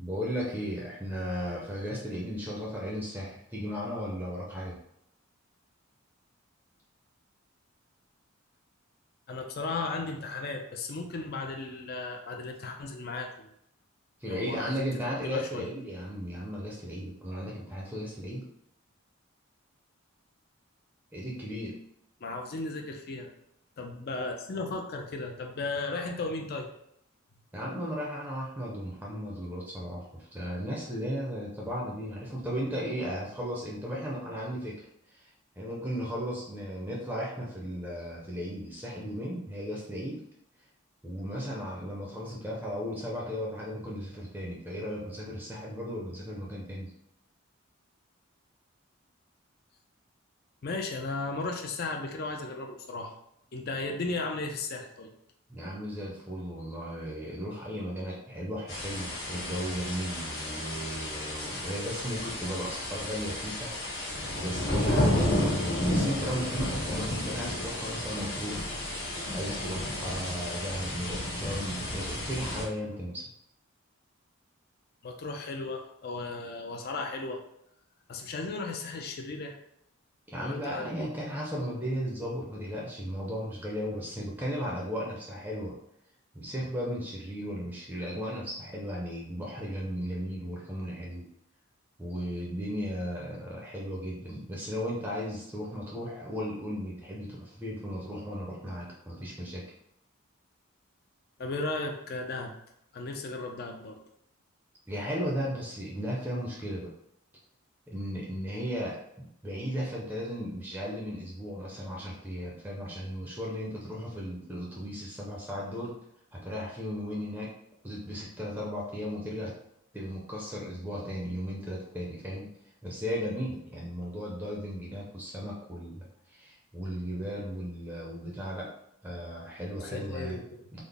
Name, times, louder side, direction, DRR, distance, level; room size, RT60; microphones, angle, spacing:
voice 1, 0.0-4.8 14.2-18.5 21.1-21.7 27.5-34.8 35.1-35.3 35.6-40.2 41.0-46.9 55.5-63.8 64.4-68.7 69.3-73.3 80.3-85.8 86.3-91.3 92.0-99.6 104.9-106.9 107.9-116.0 116.3-117.5 117.8-119.5 119.9-122.5 122.8-128.7 129.0-130.4 130.7-130.8, equal, 10° right, -4 dB, 0.5 m, -35 dB
voice 2, 9.3-13.5 14.3-14.7 15.2-15.7 22.2-23.3 23.8-26.7 50.6-53.1 53.5-55.1 75.0-77.4 78.1-79.6 80.4-81.1 101.4-102.5 102.9-104.0 129.7-130.6, left 3 dB, 50° left, 2 dB, 0.4 m, -35 dB
sound 1, 58.7-72.6, left 1 dB, 75° left, 1.4 m, -32 dB
3.8 x 2.0 x 3.4 m, 0.77 s
head